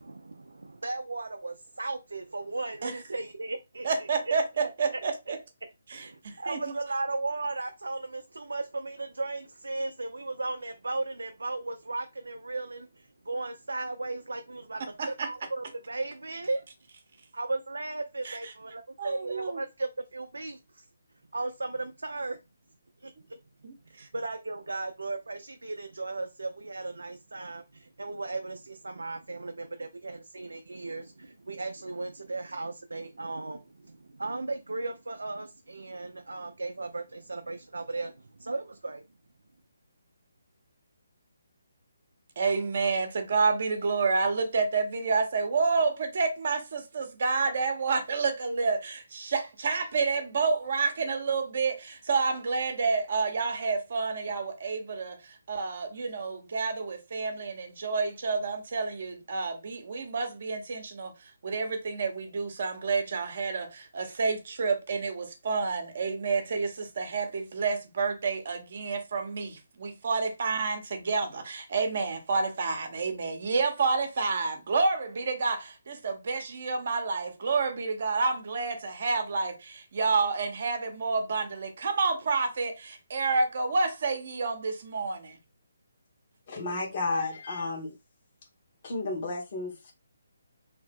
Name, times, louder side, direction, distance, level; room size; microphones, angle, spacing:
voice 1, 0.0-5.0 5.9-16.7 17.3-20.9 21.3-22.4 23.0-23.4 23.9-39.1, right 2 dB, 80° right, 0.4 m, -36 dB
voice 2, 3.8-5.4 5.9-6.6 15.0-15.3 18.2-18.4 19.0-19.6 23.6-24.1 42.4-85.4, right 4 dB, 55° right, 0.8 m, -29 dB
voice 3, 86.5-87.9 88.8-89.9, left 3 dB, 45° left, 1.1 m, -32 dB
2.8 x 2.0 x 3.5 m
figure-of-eight pair, 150°, 0 cm